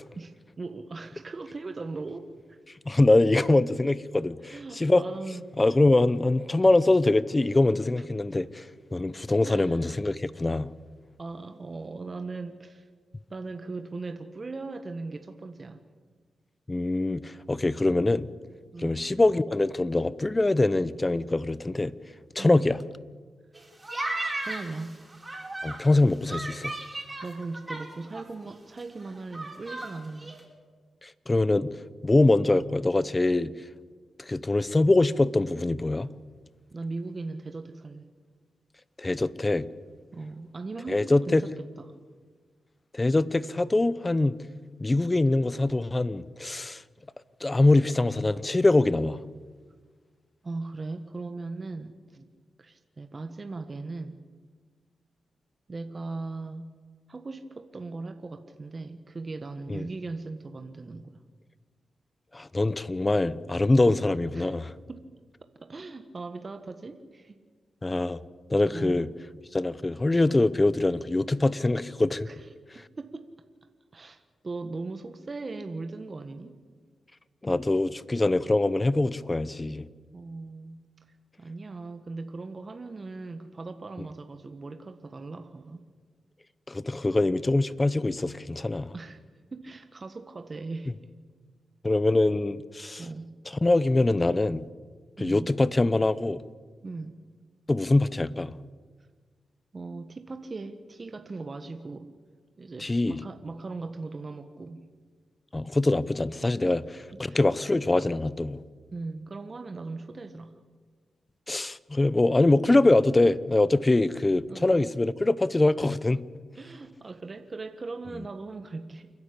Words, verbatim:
뭐 그거 배울 정도? 아, 나는 이거 먼저 생각했거든. 십억? 아, 아 그러면 한, 한 천만 원 써도 되겠지? 이거 먼저 생각했는데 너는 부동산을 먼저 생각했구나. 아, 어, 나는 나는 그 돈을 더 불려야 되는 게 첫 번째야. 음, 오케이. 그러면은 그러면 음, 십억이면은 돈 너가 불려야 되는 입장이니까 그럴 텐데 음, 천억이야. 천원이야. 평생 먹고 살 수 있어. 나 그럼 진짜 먹고 살고만 살기만 할래. 불리진 않을래. 그러면은 뭐 먼저 할 거야? 너가 제일 그 돈을 써보고 싶었던 부분이 뭐야? 난 미국에 있는 대저택 살래. 대저택. 어, 아니면 한국도 대저택 괜찮겠다. 대저택 사도 한 미국에 있는 거 사도 한 아무리 비싼 거 사도 한 칠백억이 나와. 아, 그래? 그러면은 글쎄 마지막에는 내가 하고 싶었던 걸 할 것 같은데 그게 나는 응. 유기견 센터 만드는 거야. 아, 넌 정말 아름다운 사람이구나. 마음이 따뜻하지? 아, 나는 어. 그 있잖아 그 헐리우드 배우들이 하는 그 요트 파티 생각했거든. 너 너무 속세에 물든 거 아니니? 나도 죽기 전에 그런 거 한번 해보고 죽어야지. 어, 아니야. 근데 그런 거 하면은 그 바닷바람 응. 맞아가지고 머리카락 다 날라가. 그것도 그건 이미 조금씩 빠지고 있어서 괜찮아. 가속화돼. 그러면은 어, 천억이면은 나는 그 음, 요트 파티 한번 하고 음. 또 무슨 파티 할까? 어, 티파티에 티 같은 거 마시고 이제 티. 마카 마카롱 같은 거 도나 먹고. 어, 그것도 나쁘지 않다. 사실 내가 그렇게 막 술을 좋아하진 않아 또. 음, 그런 거 하면 나 좀 초대해주라. 그래 뭐 아니 뭐 클럽에 와도 돼. 나 어차피 그 천억 있으면 클럽 파티도 할 거거든. 아, 그래? 그래, 그러면 나도 한번 갈게.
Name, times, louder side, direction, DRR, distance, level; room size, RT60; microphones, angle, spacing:
voice 1, 0.2-2.6 4.4-5.4 8.0-8.1 9.5-9.8 11.2-12.9 13.3-15.8 18.7-19.0 22.4-22.7 24.3-25.0 27.2-30.4 36.7-38.1 40.1-41.9 50.4-52.3 52.6-54.2 55.7-56.7 57.1-61.2 63.9-64.0 64.3-64.5 64.9-65.1 65.6-67.4 68.7-69.1 72.2-72.5 72.7-73.3 73.9-76.6 80.1-80.8 81.4-85.8 88.9-89.2 89.5-90.9 93.0-93.4 95.2-95.5 96.8-97.1 99.7-102.1 102.6-104.8 107.1-107.4 108.9-110.5 114.5-114.9 116.5-119.1, right 3 dB, 45° right, 8 dB, 1.5 m, -38 dB
voice 2, 2.9-5.0 5.6-8.6 8.9-10.7 16.7-18.3 18.8-21.9 22.3-22.8 25.6-26.7 31.0-31.7 32.0-33.5 34.2-36.1 39.0-39.6 40.9-41.4 42.9-44.4 44.8-46.8 47.4-49.2 59.7-59.9 62.3-64.7 67.8-68.2 68.5-69.1 69.5-72.3 77.4-79.9 86.7-88.9 91.8-93.0 93.6-94.6 95.2-96.4 97.7-98.5 102.8-103.2 105.5-108.6 111.5-116.2, left 2 dB, 25° left, 17 dB, 0.9 m, -23 dB
sound 1, 23.5-25.8 26.3-28.2 28.5-28.6 28.8-29.9 30.2-30.4, right 2 dB, 25° right, 5.5 m, -35 dB
29.0 x 10.5 x 8.5 m, 1.5 s
supercardioid pair, 50°, 0 cm